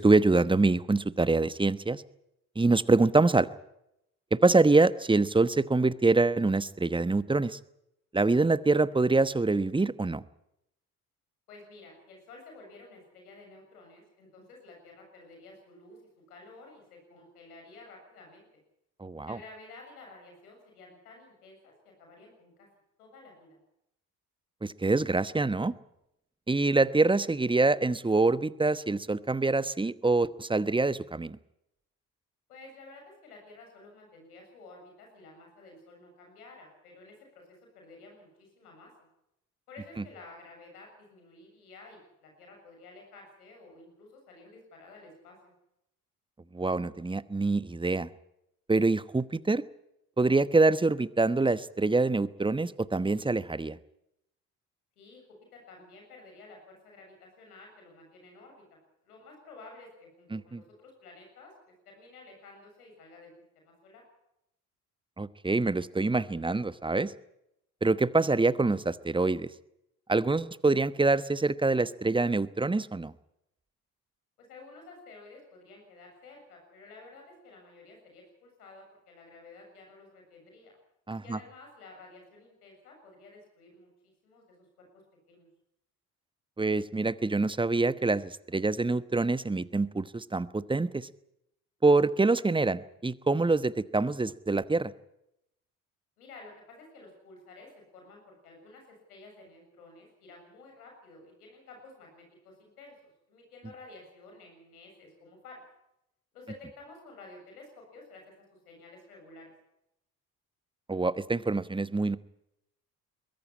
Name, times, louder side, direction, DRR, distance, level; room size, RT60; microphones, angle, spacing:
voice 1, 0.0-2.0 2.5-3.5 4.3-7.6 8.1-10.2 19.0-19.4 24.6-25.7 26.5-31.4 46.5-48.1 48.7-49.6 50.2-53.8 60.3-60.6 65.2-67.1 67.8-69.5 70.1-73.1 81.1-81.4 86.6-91.1 91.8-94.9 110.9-112.2, right 3 dB, 10° right, 16 dB, 1.1 m, -25 dB
voice 2, 11.5-16.0 16.3-18.5 19.3-22.7 23.0-23.6 32.5-38.9 39.7-45.5 55.0-58.8 59.0-63.3 63.6-64.0 74.4-80.7 81.2-85.0 85.3-85.5 96.2-103.0 103.3-105.6 106.3-109.5, left 3 dB, 85° left, 2 dB, 7.2 m, -52 dB
22.0 x 16.0 x 9.9 m, 0.82 s
hypercardioid pair, 50°, 44 cm